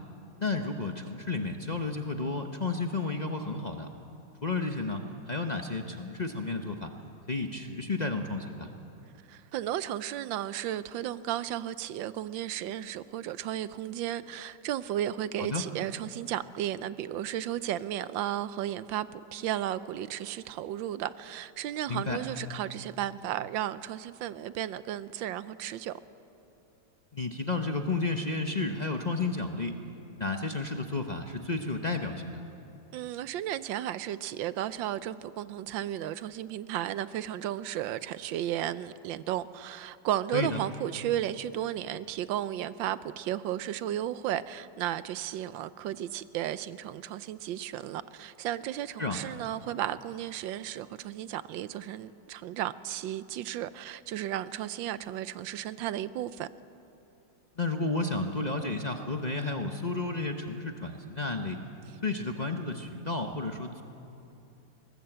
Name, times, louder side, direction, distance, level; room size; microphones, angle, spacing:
voice 1, 0.4-3.9 4.4-6.9 7.3-8.7 15.4-15.6 21.9-22.2 27.1-29.8 30.2-32.4 40.3-40.6 49.0-49.2 57.6-61.6 62.0-63.8, left 3 dB, 35° left, 0.7 m, -32 dB
voice 2, 9.3-26.0 32.9-56.5, right 12 dB, 75° right, 1.4 m, -34 dB
22.0 x 18.5 x 8.0 m
omnidirectional pair, 2.1 m